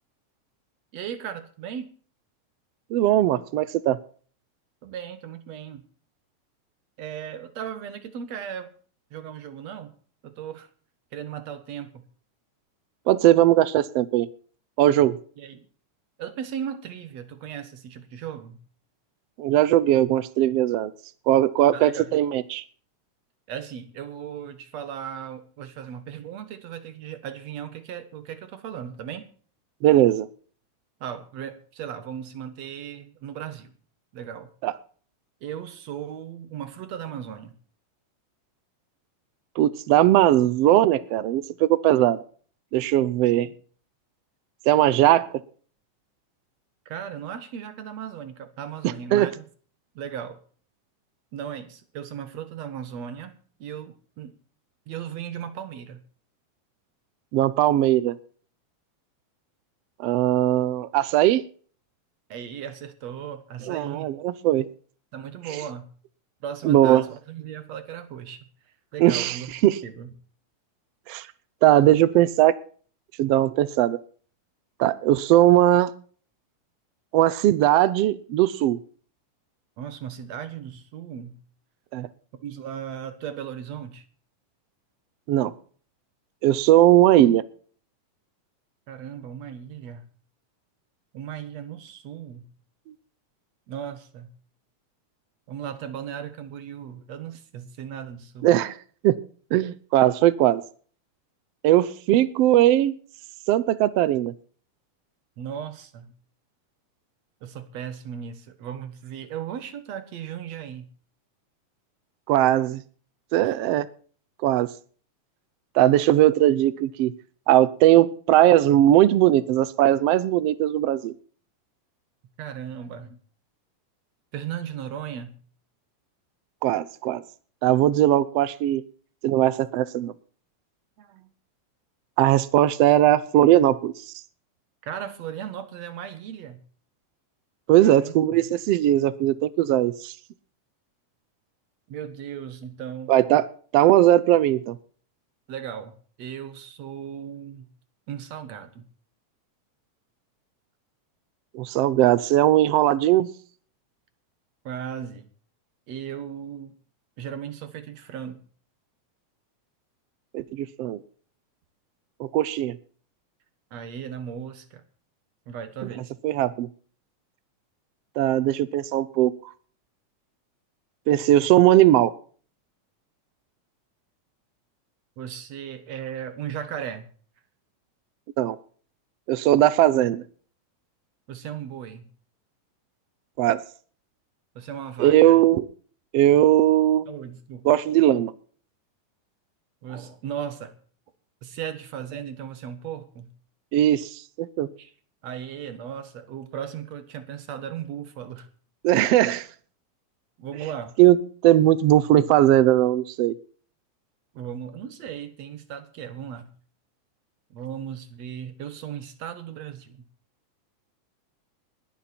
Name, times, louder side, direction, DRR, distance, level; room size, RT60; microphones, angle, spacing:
voice 1, 0.9-1.9 4.8-5.8 7.0-8.7 9.1-9.9 10.2-10.7 11.1-12.1 15.4-15.7 16.2-18.6 21.7-22.1 23.5-29.3 31.0-33.7 34.1-34.5 35.4-37.6 43.4-43.6 46.9-49.5 50.0-50.4 51.3-54.3 54.9-56.0 62.3-64.1 65.1-65.9 66.4-68.4 68.9-70.1 79.8-81.4 82.4-84.0 88.9-90.1 91.1-92.5 93.7-94.3 95.5-98.5 105.4-106.1 107.4-110.9 113.4-113.6 122.4-123.2 124.3-125.4 129.3-129.4 131.0-131.3 134.8-136.6 137.8-138.4 141.9-143.1 145.5-147.7 148.1-148.9 154.6-155.3 155.9-156.8 157.2-158.4 163.7-164.8 165.5-166.1 175.2-177.1 181.3-182.1 184.6-185.4 187.1-187.8 189.8-190.7 191.4-193.3 194.8-194.9 195.2-198.5 200.4-200.9 204.3-206.5 207.5-210.1, right 9 dB, 60° right, 11 dB, 2.4 m, -36 dB
voice 2, 2.9-4.0 13.1-14.3 14.8-15.2 19.4-20.9 21.3-22.6 29.8-30.3 34.6-34.7 39.6-42.2 42.7-43.5 44.7-45.3 49.1-49.3 57.3-58.2 60.0-61.4 63.7-64.6 66.6-67.0 69.0-69.4 69.6-69.8 71.1-71.3 71.6-72.6 73.2-74.0 74.8-75.9 77.1-78.8 81.9-82.1 85.3-85.5 86.4-87.4 98.4-98.7 99.0-99.2 99.5-100.6 101.6-102.9 103.5-104.3 112.3-112.8 113.3-113.9 114.4-114.7 115.7-117.1 117.5-121.1 126.6-127.2 127.6-128.8 129.2-130.1 132.2-133.9 137.7-140.1 143.1-143.4 143.7-144.8 151.5-153.3 160.3-161.0 162.2-162.7 166.2-166.7 168.2-169.3 171.1-172.1 178.4-178.6 179.3-180.2 183.4-183.6 185.0-185.7 186.1-187.1 187.6-188.3 193.7-194.7 198.8-199.5 201.0-201.2 201.4-203.3, right 13 dB, 80° right, 16 dB, 1.4 m, -19 dB
21.0 x 9.7 x 4.3 m, 0.43 s
omnidirectional pair, 3.7 m